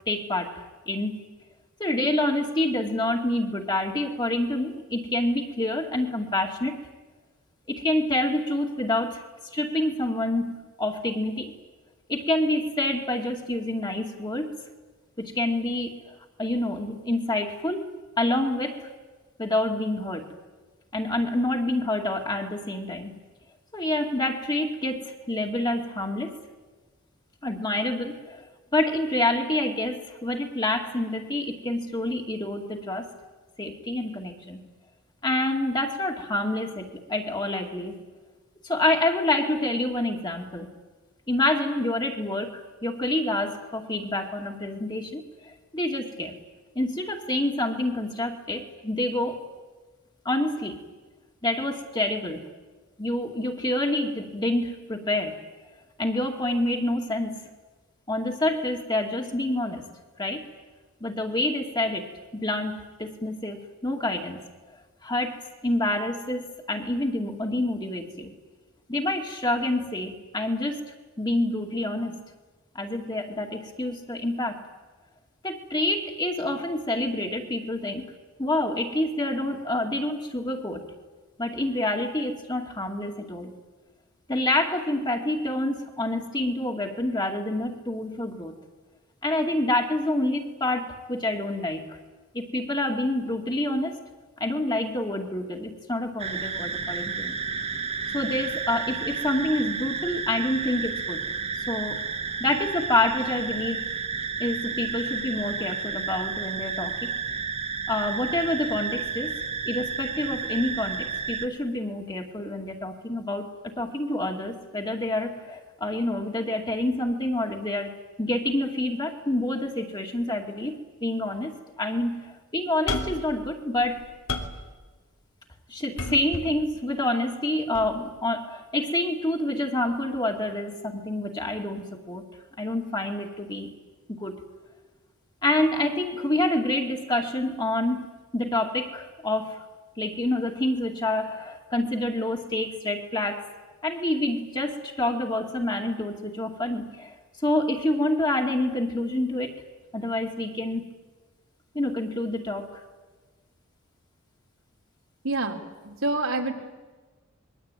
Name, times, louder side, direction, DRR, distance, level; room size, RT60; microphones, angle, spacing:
voice 1, 0.1-0.5 0.9-1.3 1.8-6.8 7.7-9.2 9.5-11.5 12.1-14.5 15.2-15.9 16.4-17.9 18.2-18.9 19.4-20.3 20.9-23.1 23.7-26.4 27.4-28.5 28.7-33.1 33.6-34.6 35.2-38.0 38.6-40.7 41.3-45.2 45.7-46.3 46.8-49.4 50.2-50.8 51.4-52.4 53.0-55.4 56.0-57.5 58.1-59.9 60.2-60.4 61.0-64.4 65.0-65.4 65.6-68.3 68.9-70.8 71.2-72.2 72.7-74.6 75.4-78.1 78.4-80.8 81.4-83.5 84.3-88.5 89.2-91.9 92.3-94.0 94.4-97.4 98.1-101.2 101.7-102.0 102.4-103.9 104.4-107.0 107.9-109.3 109.7-117.9 118.2-121.5 121.8-122.3 122.5-124.0 125.7-132.2 132.6-133.7 134.1-134.4 135.4-138.0 138.3-139.6 140.0-143.4 143.8-147.1 147.4-149.5 149.9-150.9 151.7-152.7, left 1 dB, 20° left, 2 dB, 2.4 m, -27 dB
sound 1, 96.2-111.5, right 5 dB, 30° right, 1.4 m, -31 dB
sound 2, 122.9-123.3 123.8-124.6 126.0-126.5 127.7-127.9, left 3 dB, 85° left, 2.9 m, -31 dB
voice 2, 155.2-155.6 155.8-156.5, right 2 dB, 75° right, 2 dB, 3.5 m, -26 dB
26.5 x 22.0 x 9.2 m, 1.3 s
head